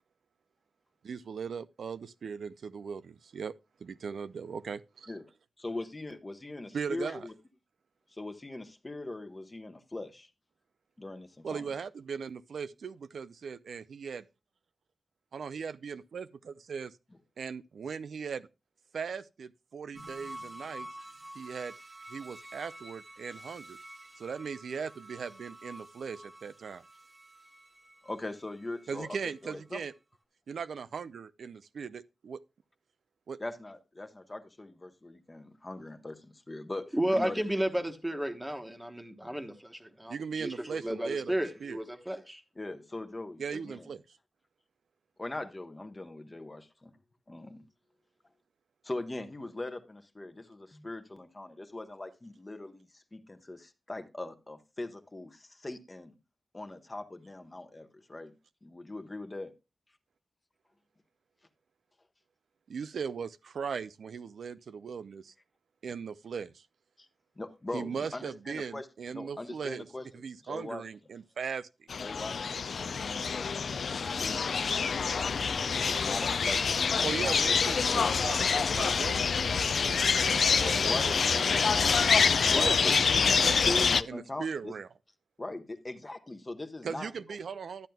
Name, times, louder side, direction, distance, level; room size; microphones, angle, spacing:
voice 1, 1.0-3.5 3.8-5.1 6.7-7.2 11.4-14.3 15.3-16.3 16.7-16.9 17.4-18.5 18.9-20.9 21.4-21.7 22.1-23.8 24.2-26.8 28.9-29.9 30.5-32.4 33.3-33.4 40.1-41.8 43.4-44.0 62.7-65.3 65.8-66.7 67.7-69.9 70.1-71.7 77.0-79.5 79.8-82.1 82.5-83.7 84.1-84.9 86.8-87.9, right 6 dB, 85° right, 0.4 m, -39 dB
voice 2, 5.6-7.3 8.1-10.3 11.0-11.7 28.0-29.8 33.4-37.5 42.5-43.9 45.2-46.9 47.3-47.6 48.8-56.1 56.5-58.3 58.6-59.5 67.0-67.1 67.4-68.9 69.1-70.1 70.4-70.8 72.0-75.4 75.7-77.4 77.9-78.1 80.8-81.1 82.5-84.7 85.4-87.1, left 2 dB, 20° left, 0.8 m, -41 dB
sound 1, 19.9-29.3 29.7-29.8, right 1 dB, 30° right, 1.1 m, -49 dB
voice 3, 36.9-42.4, right 1 dB, 10° right, 1.0 m, -33 dB
sound 2, 71.9-84.0, left 5 dB, 70° left, 0.3 m, -26 dB
12.0 x 9.0 x 2.2 m
wide cardioid pair, 125°, 0 cm